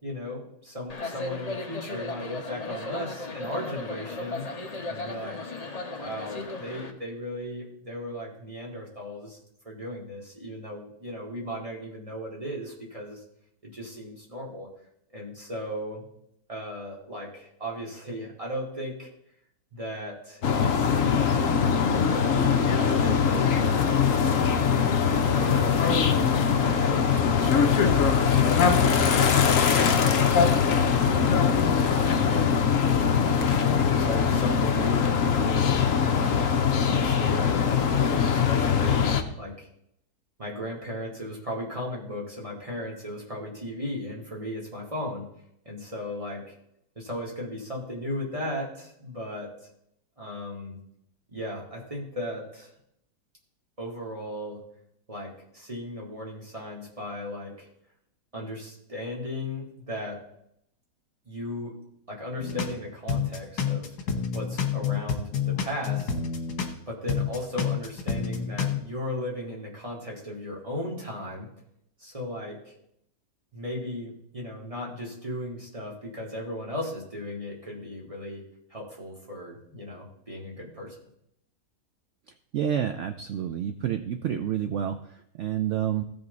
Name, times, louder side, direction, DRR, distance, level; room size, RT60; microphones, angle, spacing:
voice 1, 0.0-4.5 4.9-5.4 6.0-9.4 9.6-13.2 13.6-14.7 15.1-16.0 16.5-19.1 19.7-21.6 22.1-24.3 25.2-32.5 33.0-33.3 33.9-35.9 36.1-39.0 39.4-39.7 40.4-45.3 45.6-46.5 47.0-49.5 50.2-50.8 51.3-52.7 53.8-54.6 55.1-57.7 58.3-60.2 61.2-61.8 62.1-63.9 64.3-66.1 66.9-71.5 72.0-72.7 73.5-78.4 78.7-81.0, left 1 dB, 20° right, -3 dB, 2.4 m, -36 dB
sound 1, 0.9-6.9, left 3 dB, 30° left, 0.8 m, -36 dB
sound 2, 20.4-39.2, left 6 dB, 60° left, 1.1 m, -22 dB
sound 3, 62.4-62.8 63.1-66.8 67.1-68.8, left 7 dB, 80° left, 1.7 m, -28 dB
voice 2, 82.5-86.0, right 9 dB, 65° right, 8 dB, 0.7 m, -29 dB
15.5 x 5.3 x 4.0 m, 0.75 s
omnidirectional pair, 1.7 m